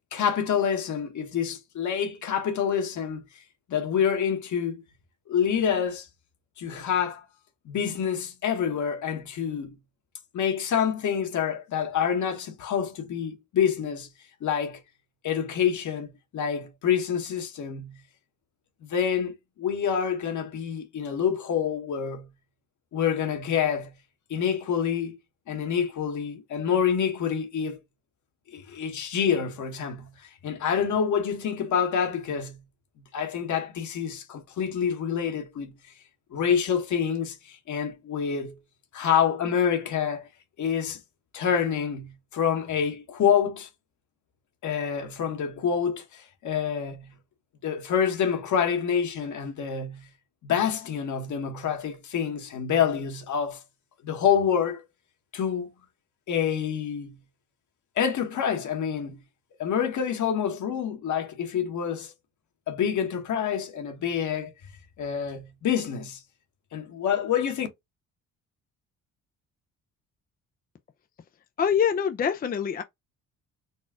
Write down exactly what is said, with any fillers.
capitalism, if this late capitalism that we're into lead us to have business everywhere and to make some things that are, that are not supposed to be business, like education, like prison system, then we are gonna be in a loophole where we're gonna get inequally and inequally and more inequity if each year, for example. And I don't know what you think about that, because I think that this is completely related with racial things and with how America is turning from a quote, uh, from the quote, uh, the first democratic nation and the bastion of democratic things and values of the whole world, to a enterprise. I mean, America is almost ruled like if it was a big enterprise and a big uh, business. And what what do you think? Oh yeah, no, definitely.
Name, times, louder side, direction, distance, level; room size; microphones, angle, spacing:
voice 1, 0.1-3.2 3.7-4.8 5.3-6.1 6.6-7.2 7.6-9.7 10.3-14.1 14.4-14.8 15.2-16.1 16.3-18.0 18.8-22.3 22.9-23.9 24.3-25.2 25.5-27.8 28.5-32.6 33.1-35.7 36.3-38.6 38.9-40.3 40.6-41.0 41.3-43.7 44.6-47.1 47.6-50.0 50.4-53.6 54.0-54.8 55.3-55.7 56.3-57.2 58.0-59.2 59.6-62.1 62.7-64.5 65.0-66.2 66.7-67.7, left 8 dB, 65° left, 1.4 m, -27 dB
voice 2, 71.6-72.8, left 7 dB, 30° left, 0.5 m, -24 dB
4.2 x 2.4 x 3.6 m
cardioid pair, 95°, 32 cm